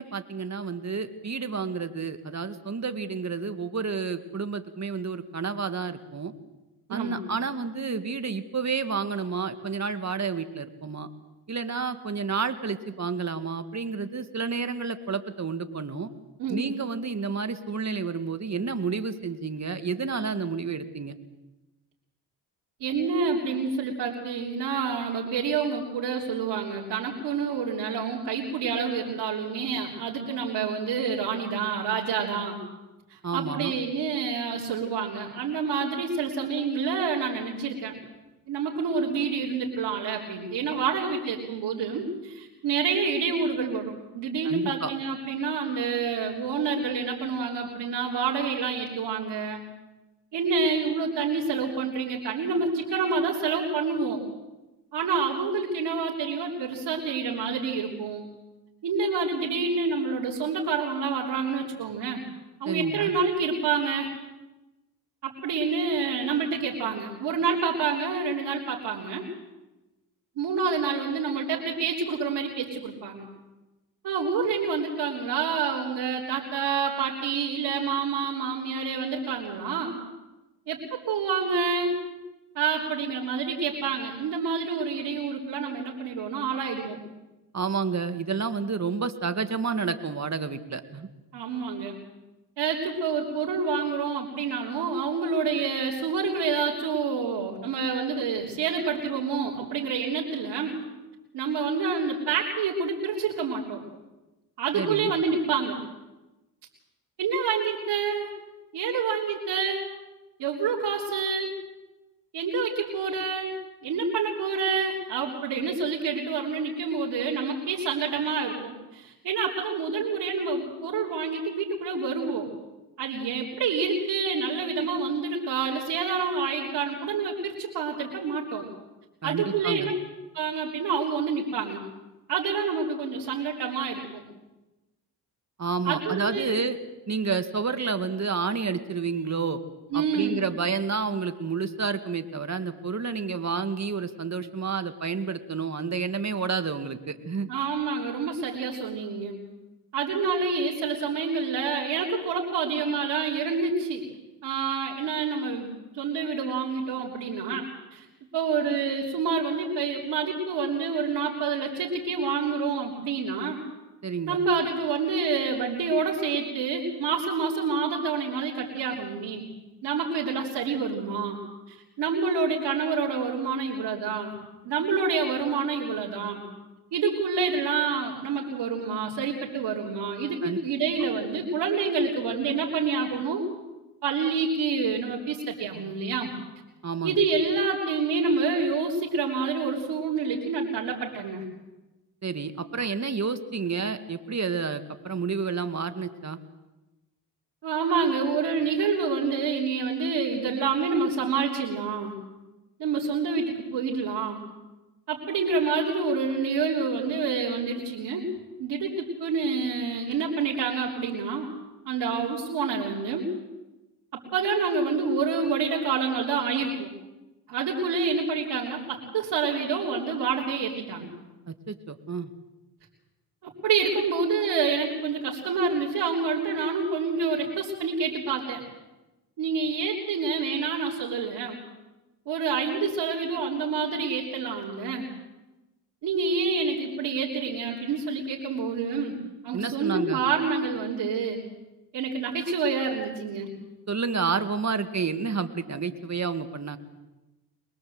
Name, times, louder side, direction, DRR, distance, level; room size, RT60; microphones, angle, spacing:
voice 1, 0.0-6.3 6.9-11.1 11.5-16.1 16.5-21.2 33.2-33.7 44.4-44.9 62.7-63.1 87.5-91.1 104.7-105.1 129.2-129.9 135.6-136.8 137.1-139.6 139.9-147.5 164.0-164.4 180.4-180.6 186.8-187.2 192.2-196.4 221.5-222.3 239.5-240.2 243.9-246.8, right 5 dB, 40° right, 10 dB, 2.2 m, -30 dB
voice 2, 6.9-7.3 16.4-16.6 22.8-32.6 33.1-38.0 38.5-49.6 50.3-54.2 54.9-58.3 58.8-62.2 62.6-64.1 65.2-69.2 70.4-73.3 74.0-80.0 80.7-82.0 82.6-87.0 91.3-92.0 92.6-100.8 101.3-103.8 104.6-105.8 107.2-108.3 108.7-109.8 110.4-111.5 112.3-122.5 123.0-128.7 129.2-129.9 130.3-131.8 132.3-134.2 135.9-136.5 139.9-140.5 147.4-149.4 149.9-154.0 154.4-157.7 157.9-158.1 158.3-163.6 164.3-169.4 169.8-171.4 171.7-174.3 174.6-176.4 176.9-183.5 184.0-186.3 187.0-191.4 197.6-202.2 202.8-204.4 205.1-208.3 208.6-211.5 211.9-213.3 214.1-216.9 217.5-221.1 223.4-228.6 229.4-231.6 232.3-235.1 236.0-239.2 239.4-241.4 241.9-243.5, right 5 dB, 85° right, -4 dB, 3.5 m, -28 dB
23.5 x 21.5 x 7.9 m, 1.0 s
cardioid pair, 60°, 40 cm